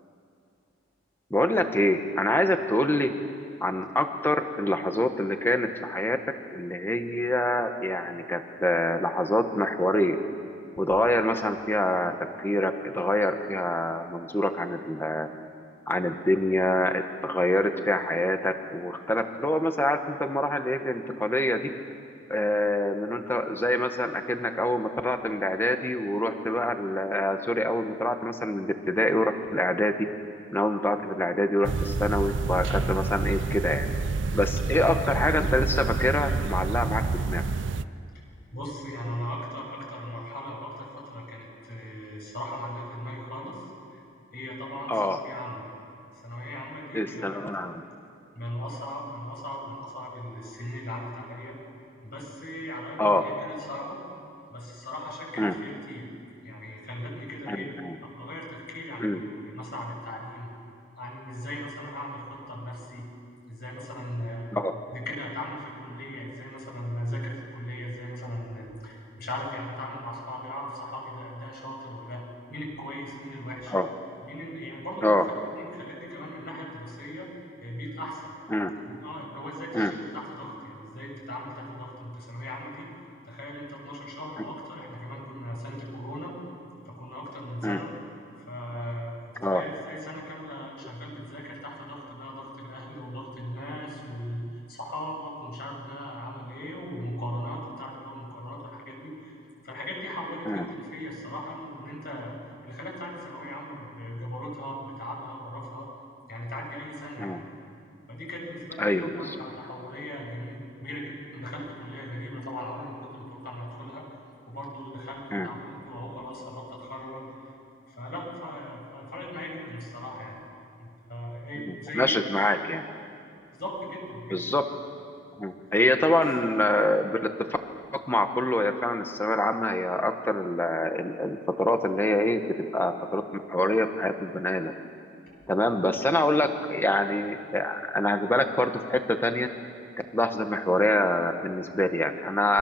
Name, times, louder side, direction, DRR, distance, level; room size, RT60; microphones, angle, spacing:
voice 1, 1.3-3.1 3.6-6.2 6.5-10.2 10.8-15.3 15.9-21.7 22.3-29.9 30.5-33.9 34.3-37.4 44.9-45.2 46.9-47.8 53.0-53.2 55.4-55.5 57.5-57.9 59.0-59.2 64.5-64.7 73.7-73.9 75.0-75.2 78.5-78.7 79.7-79.9 87.6-87.8 89.4-89.6 100.5-100.6 107.2-107.4 108.8-109.4 115.3-115.5 121.7-122.8 124.3-124.6 125.4-127.3 127.9-134.7 135.5-139.5 140.1-142.6, left 1 dB, 10° left, 7 dB, 1.3 m, -26 dB
sound 1, 31.6-37.8, right 3 dB, 70° right, 0.6 m, -28 dB
voice 2, 38.5-43.6 43.9-44.0 44.3-45.6 46.2-47.4 48.3-51.6 52.0-54.0 54.5-56.1 56.4-57.7 58.1-60.5 61.0-63.1 63.5-64.5 64.9-72.2 72.5-73.7 74.2-75.3 75.6-77.3 77.6-78.4 78.9-82.9 83.2-86.4 86.8-87.9 88.5-99.4 99.6-102.3 102.6-105.9 106.3-107.5 108.1-114.0 114.5-117.6 117.9-120.5 120.8-122.2 123.5-124.5 125.8-126.2 135.3-135.4, equal, 55° left, -1 dB, 7.8 m, -38 dB
29.0 x 24.5 x 7.5 m, 2.4 s
head